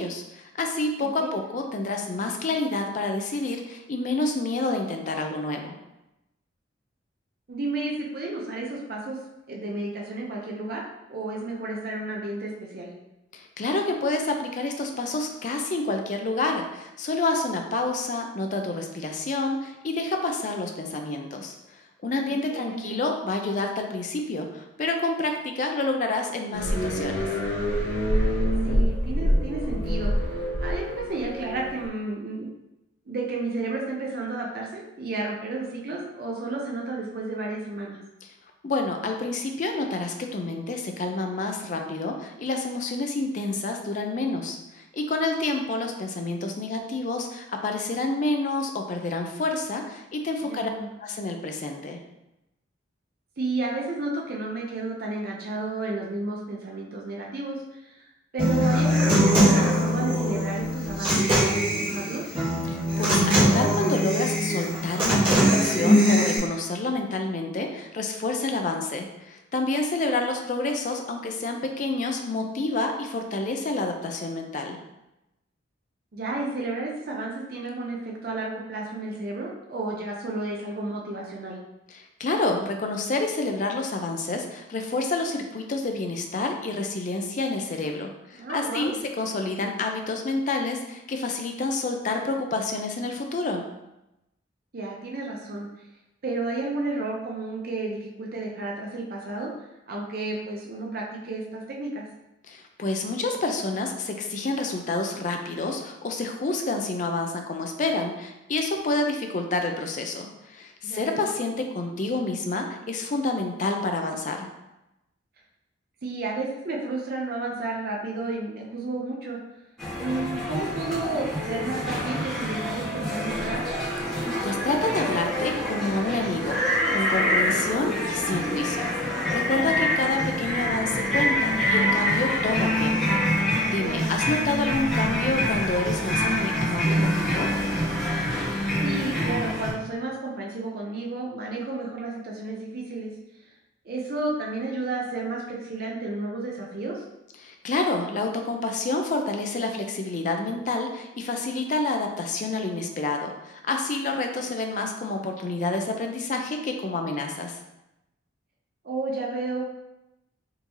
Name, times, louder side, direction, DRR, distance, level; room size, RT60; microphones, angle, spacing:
voice 1, 0.0-5.7 13.3-27.3 38.2-38.3 38.6-50.7 51.0-52.0 63.0-74.8 81.9-93.6 102.5-114.5 124.1-124.2 124.4-133.2 133.5-137.5 147.4-157.6, left 2 dB, 40° left, 4 dB, 0.4 m, -28 dB
voice 2, 1.0-1.4 7.5-9.2 9.5-10.8 11.1-12.9 22.3-23.0 28.6-30.1 30.6-32.5 33.1-38.0 50.5-50.9 53.4-58.1 58.3-62.2 76.1-81.6 88.4-89.0 94.7-95.7 96.2-102.0 110.8-111.3 116.0-119.4 120.0-123.6 133.8-134.2 138.8-143.1 143.8-147.0 158.8-159.6, right 2 dB, 50° right, -2 dB, 0.5 m, -32 dB
sound 1, 26.5-31.9, equal, 65° left, 0.9 m, -25 dB
Human voice / Acoustic guitar, 58.4-66.4, equal, 30° right, 1.0 m, -22 dB
sound 2, 119.8-139.7, left 1 dB, 5° left, 0.9 m, -26 dB
3.6 x 2.7 x 2.9 m, 0.91 s
head